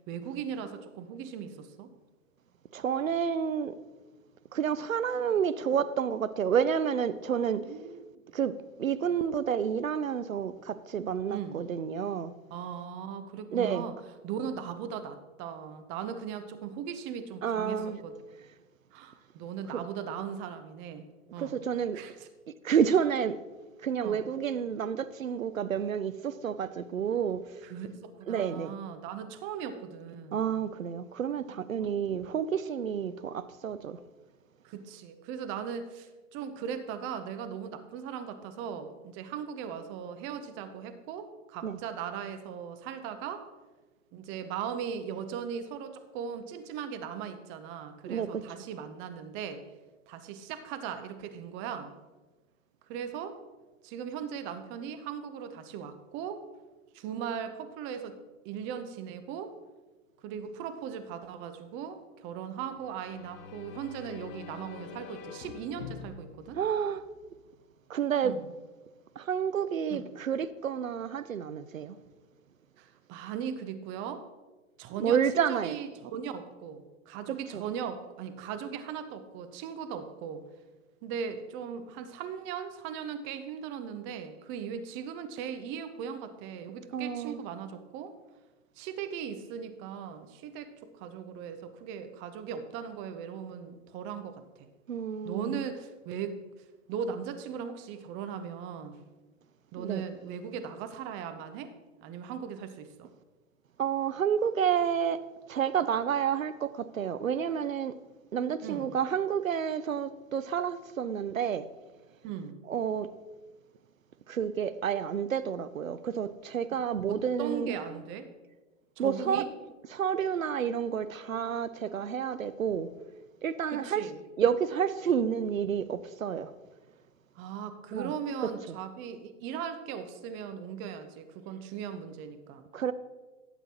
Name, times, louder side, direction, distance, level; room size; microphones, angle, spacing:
voice 1, 0.0-1.9 7.5-8.0 11.3-11.6 12.5-13.9 14.2-18.1 18.9-21.1 21.3-21.5 21.9-22.3 24.0-24.2 27.6-30.5 31.5-32.2 34.6-43.5 44.1-49.6 50.1-51.9 52.9-53.4 53.8-56.4 56.9-58.2 58.4-59.5 60.2-66.6 68.2-68.4 69.9-70.0 72.8-74.2 74.8-80.4 81.0-88.1 88.8-94.7 95.2-96.4 96.9-99.0 99.7-101.7 102.0-103.1 108.6-108.9 112.2-112.6 116.7-116.8 117.1-118.3 119.0-119.5 123.7-124.2 127.4-132.6, right 7 dB, 30° right, 0.8 m, -38 dB
voice 2, 2.7-3.8 4.5-7.6 8.3-12.3 13.5-13.9 17.4-18.0 21.4-22.0 22.6-23.4 23.8-27.4 28.3-28.7 30.3-34.0 41.6-41.8 48.0-48.6 66.5-67.0 67.9-68.4 69.2-72.0 75.0-75.8 77.3-77.6 86.9-87.4 94.9-95.6 99.8-100.0 103.8-105.2 105.5-108.0 108.3-111.7 112.7-113.1 114.3-117.8 119.0-119.5 119.9-122.9 123.4-124.1 124.4-126.5 127.9-128.1 128.7-128.8 132.7-132.9, right 8 dB, 90° right, 0.5 m, -30 dB
sound 1, 62.7-67.5, left 7 dB, 45° left, 1.0 m, -46 dB
12.0 x 8.1 x 3.0 m
figure-of-eight pair, 105°, 39 cm